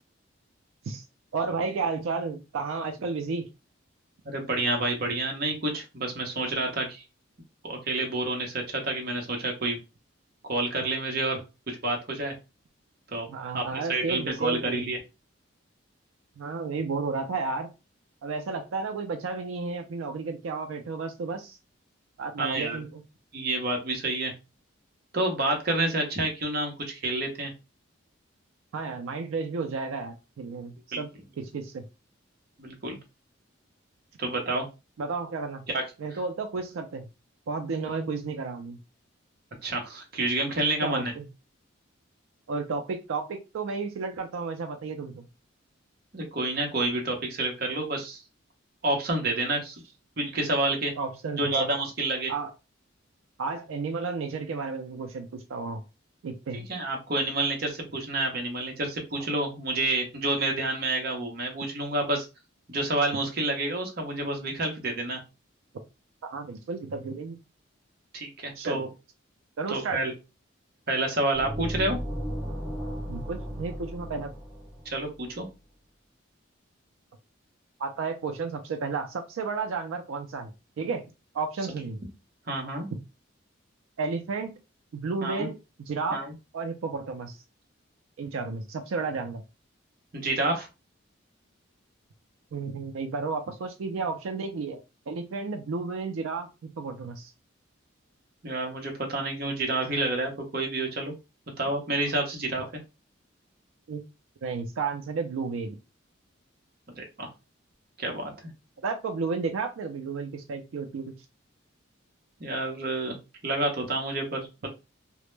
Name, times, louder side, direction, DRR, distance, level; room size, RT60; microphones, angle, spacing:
voice 1, 1.3-3.5 13.3-14.8 16.4-17.7 18.2-21.6 22.2-23.0 28.7-31.1 31.4-31.8 35.0-35.6 36.0-37.1 37.5-38.8 40.8-41.3 42.5-45.3 51.0-51.7 52.3-52.5 53.4-55.8 56.2-56.7 66.2-67.4 68.6-68.8 69.6-70.1 73.1-74.3 77.8-81.1 81.3-82.0 84.0-84.5 84.9-86.2 86.5-87.4 88.2-89.4 92.5-94.8 95.1-97.3 103.9-104.0 104.4-105.8 108.8-111.0, right 4 dB, 85° right, 5 dB, 0.4 m, -32 dB
voice 2, 4.2-7.0 7.6-9.8 10.4-11.4 11.7-12.3 13.1-13.3 13.5-15.0 22.4-22.8 23.3-24.3 25.1-27.5 30.9-31.0 32.6-33.0 34.2-34.7 35.7-35.8 39.6-41.1 46.1-48.2 48.8-49.7 50.2-50.9 51.4-52.3 56.5-62.2 62.7-65.2 68.1-68.9 69.7-70.1 70.9-72.0 74.8-75.4 82.5-82.9 85.2-85.5 86.1-86.3 90.1-90.7 98.4-101.1 101.6-102.6 107.0-107.3 108.0-108.3 112.4-113.1 113.4-114.7, right 2 dB, 50° right, 2 dB, 0.7 m, -29 dB
sound 1, 71.3-75.2, equal, 5° right, 0.7 m, -35 dB
2.1 x 2.1 x 3.0 m, 0.27 s
head